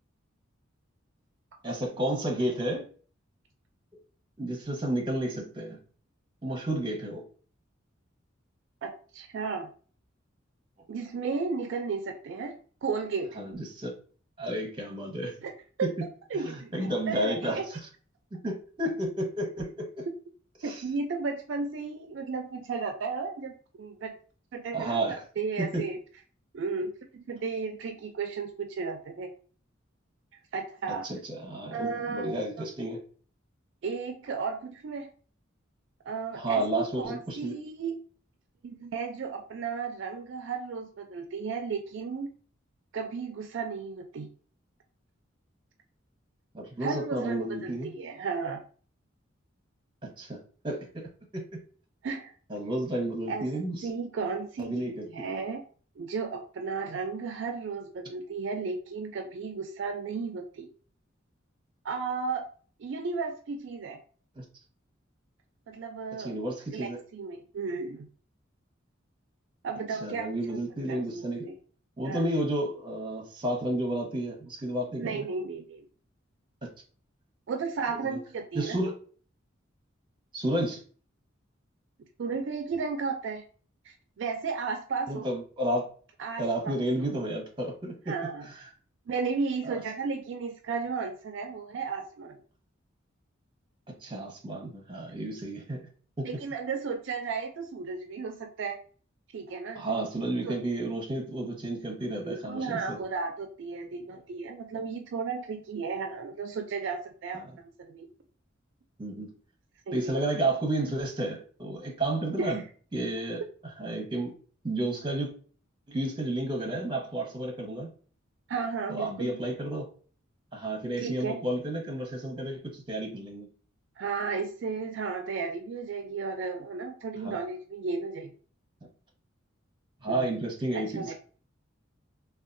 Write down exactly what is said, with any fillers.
ऐसा कौन सा गेट है जिसमें से हम निकल नहीं सकते हैं? मशहूर गेट है वो। अच्छा, जिसमें निकल नहीं सकते हैं? कौन गेट? हाँ, जिससे, अरे क्या बात है एकदम डायरेक्ट आंसर। ये तो बचपन से ही मतलब पूछा जाता है जब छोटे छोटे ऐसे छोटे छोटे ट्रिकी क्वेश्चंस पूछे जाते थे। अच्छा अच्छा अच्छा, हाँ बढ़िया, इंटरेस्टिंग है। एक और पूछूं मैं? हाँ, लास्ट में कुछ है जो अपना रंग हर रोज बदलती है लेकिन कभी गुस्सा नहीं होती? हर रोज हर अपना रोज रंग रंग बदलती है, हाँ। अच्छा हर रोज रंग बदलती है, ऐसी गुस्सा कौन सी कभी नहीं चीज करती। है जो अपना रंग हर रोज बदलती है लेकिन कभी गुस्सा नहीं होती? आ यूनिवर्स की चीज है, अच्छा मतलब अच्छा, यूनिवर्स की चीज है। गैलेक्सी में। हम्म अब बताओ अच्छा, क्या रंग भी पूछा जा बदलती है सकता है लेकिन गुस्सा नहीं। तुमसे? वो तो हाँ, नहीं, वो जो अ, सात रंग जो बनाती है उसकी तो बात नहीं कर नहीं रहे? नहीं नहीं नहीं, अच्छा, वो तो सात रंग की होती जो है ना। सूरज सूरज सूरज एक ही रंग का होता है वैसे, आसपास वो हो, तब रात रात में आसपास रेन भी हो। तो हो जाता है। हाँ, मैंने भी यही सोचा था, आस- लेकिन इसका जो आंसर है वो है आसमान। अच्छा, आसमान में, हाँ ये भी सही है। लेकिन अगर सोचा जाए तो सूरज भी हो सकता है, ठीक है ना? हाँ, सूरज भी, तो क्योंकि रोशनी तो वो तो चेंज करती रहता है बिल्कुल, खामोशी हाँ, से। वो रात होती है दिन होती है, मतलब ये थोड़ा ट्रिकी है, हाँ, मतलब सोचा जा सकता है हाँ, आंसर भी। हम्म। तो सही ऐसा लग है। रहा है कि आपको भी इंटरेस्ट है, तो एक काम करते ना कि, है कि जो उसका जो क्विज का जो लिंक वगैरह है मैं आपको व्हाट्सएप वगैरह कर दूंगा, हाँ हाँ, तो आप भी बिल्कुल, अप्लाई कर दो। हाँ, फिर ऐसे ही ठीक हम है। लोग कॉल पे ना कन्वर्सेशन करके कुछ तैयारी कर लेंगे। हाँ, इससे हाँ तैयारी भी हो जाएगी और है ना, थोड़ी हाँ नॉलेज भी गेन हो जाएगी। हाँ, हम्म इंटरेस्टिंग है ये अच्छा चीज। लगे।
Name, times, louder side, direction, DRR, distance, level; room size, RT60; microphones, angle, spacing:
voice 1, 1.6-2.8 4.4-5.8 6.4-7.2 13.4-13.9 14.4-15.4 15.8-15.9 16.5-17.8 18.4-20.1 20.6-20.7 24.7-25.2 25.6-25.8 31.0-33.0 36.4-37.6 46.5-47.9 50.0-51.4 52.5-53.8 54.6-55.1 64.4-64.5 66.2-67.0 70.0-71.5 72.0-75.3 76.6-76.7 77.9-78.2 78.5-78.9 80.3-80.8 85.1-85.9 86.4-88.1 89.6-89.8 93.9-95.8 96.2-96.4 99.8-103.0 109.0-109.3 109.9-112.6 112.9-113.4 113.8-114.3 114.6-115.3 115.9-117.9 118.9-119.9 120.5-123.5 127.2-127.4 130.0-131.1, right 1 dB, 25° right, 1 dB, 0.8 m, -31 dB
voice 2, 8.8-9.7 10.9-13.4 15.4-15.5 15.8-15.9 16.3-17.6 20.6-24.1 24.5-25.0 25.4-26.0 26.5-29.3 30.5-31.1 31.7-32.6 33.8-35.1 36.1-38.0 38.6-42.3 42.9-44.3 46.8-48.6 52.0-52.3 53.3-53.5 53.8-55.6 56.0-60.7 61.8-62.4 62.8-64.0 65.7-66.3 66.7-68.1 69.6-70.6 70.9-71.6 72.0-72.4 75.0-75.8 77.5-78.8 82.2-83.5 83.9-85.3 86.2-87.1 88.1-88.5 89.1-92.4 96.2-98.8 99.3-99.8 100.4-100.6 102.2-107.4 107.8-108.1 109.9-110.2 112.4-112.6 118.5-119.4 121.0-121.4 124.0-128.3 130.1-130.3 130.7-131.1, right 5 dB, 65° right, 5 dB, 0.4 m, -34 dB
3.5 x 2.3 x 2.5 m, 0.42 s
head